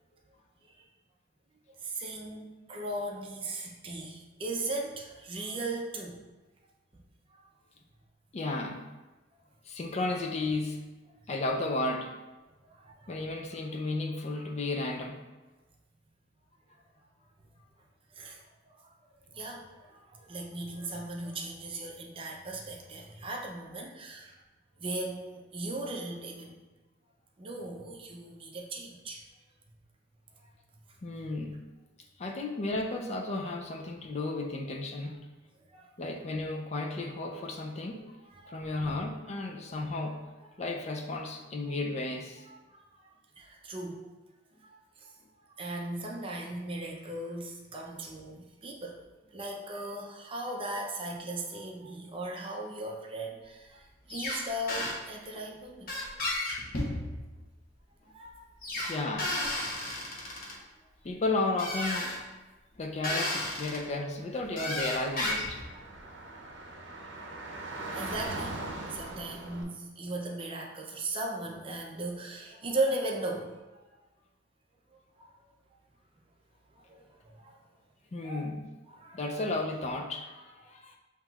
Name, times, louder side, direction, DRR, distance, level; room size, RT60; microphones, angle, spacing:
voice 1, 1.8-6.2 6.9-7.0 7.3-7.4 12.6-13.2 18.1-18.4 18.8-18.9 19.3-24.3 24.8-26.6 27.4-29.2 31.2-31.3 35.7-35.9 38.2-38.6 42.5-43.1 43.4-44.1 44.7-45.1 45.6-49.0 49.3-55.9 58.1-58.4 58.8-58.9 60.3-60.6 66.1-66.3 67.5-68.5 68.9-73.5 75.2-75.3 76.9-77.6 78.2-78.5 78.9-79.4, right 2 dB, 30° right, 0 dB, 0.5 m, -38 dB
voice 2, 8.3-8.9 9.7-10.9 11.3-12.1 13.1-15.2 31.0-31.7 32.2-35.3 36.0-38.0 38.5-40.3 40.6-42.4 58.9-59.4 61.0-62.2 62.8-65.6 78.1-78.7 79.1-81.0, left 2 dB, 35° left, 2 dB, 0.4 m, -33 dB
sound 1, 54.1-54.4 54.7-55.0 55.9-57.3 58.6-60.5 61.6-62.2 63.0-63.8 64.6-65.7, left 1 dB, 50° left, 0.8 m, -33 dB
Car / Traffic noise roadway noise, 64.6-69.6, right 2 dB, 70° right, 0.7 m, -40 dB
7.2 x 2.9 x 2.3 m, 1.2 s
head